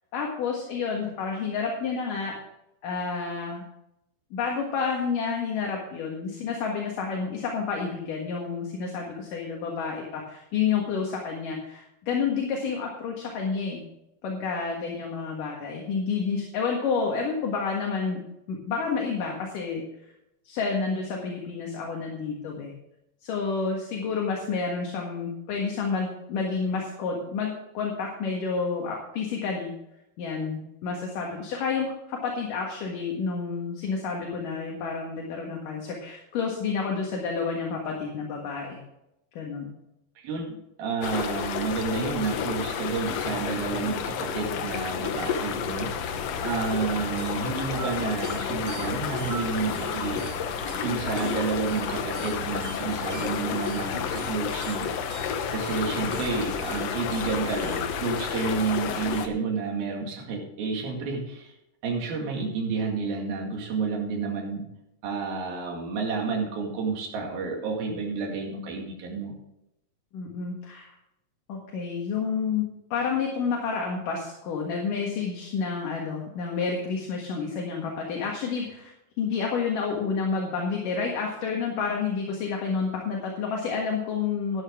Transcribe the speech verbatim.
Tapos iyon, parang hinarap niya na nga, ah, bago pa niya hinarap yun, sinasabi na sa'kin yung isa kong kaibigan, yung sinasabi ko sa'yo na babae pa, yun yung close sa kanya. Gano'n din kasi yung approach sa kanya, eh, pagka ganyang mga bagay. Hindi din siya ewan ko ewan ko baka naman baka maiba kasi siya nandun sa Pilipinas, ako nandito, eh. So, siguro mas meron siyang puwede siyang mag maging mas con mag-contact medyo, ah, physically, 'yan masasabi ko. Tsaka yung kapatid actually nung sinasabi ko na yung parang nagkaroon ng cancer, close din ako dun sa dalawa niyang kapatid na babae, gano'n. Yun, ah, maganda yun na-close ka dun sa dalawa mong kapatid na babae, 'no? Um, hindi mo ba nasimulan na hindi dun sa dalawa mong kapatid na sinasabi mo na close mo? Kasi siyempre, ah, kaibigan ka lang, close ka yung kaibigan mo na merong sakit. Eh, siyempre, I'm sure maiintindihan nila na gusto mo lang din naman, ah, malaman kung kumusta or okey ba yung lagay nung kaibigan mo. Mm. Okey, yung parang nitong nakaraang Pasko nag-message ng ano, ng Merry Christmas yung isa niyang kapatid. Actually, hindi ako yung nauunang magbanggit, eh, right after nun parang hindi ko sila kinontak na tatlo kasi alam kong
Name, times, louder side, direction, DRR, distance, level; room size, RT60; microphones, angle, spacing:
voice 1, 0.1-2.3 2.8-3.6 4.3-13.8 14.2-18.2 18.5-19.8 20.4-22.7 23.2-29.7 30.2-38.8 39.4-39.7 70.1-70.9 71.5-84.6, left 5 dB, 65° left, -1 dB, 3.1 m, -29 dB
voice 2, 40.2-61.5 61.8-64.7 65.0-69.4, right 4 dB, 80° right, 0 dB, 4.0 m, -30 dB
sound 1, 41.0-59.3, left 7 dB, 90° left, 1.4 m, -31 dB
sound 2, 46.9-59.3, right 4 dB, 55° right, 2.4 m, -44 dB
13.0 x 10.5 x 3.7 m, 0.85 s
omnidirectional pair, 4.2 m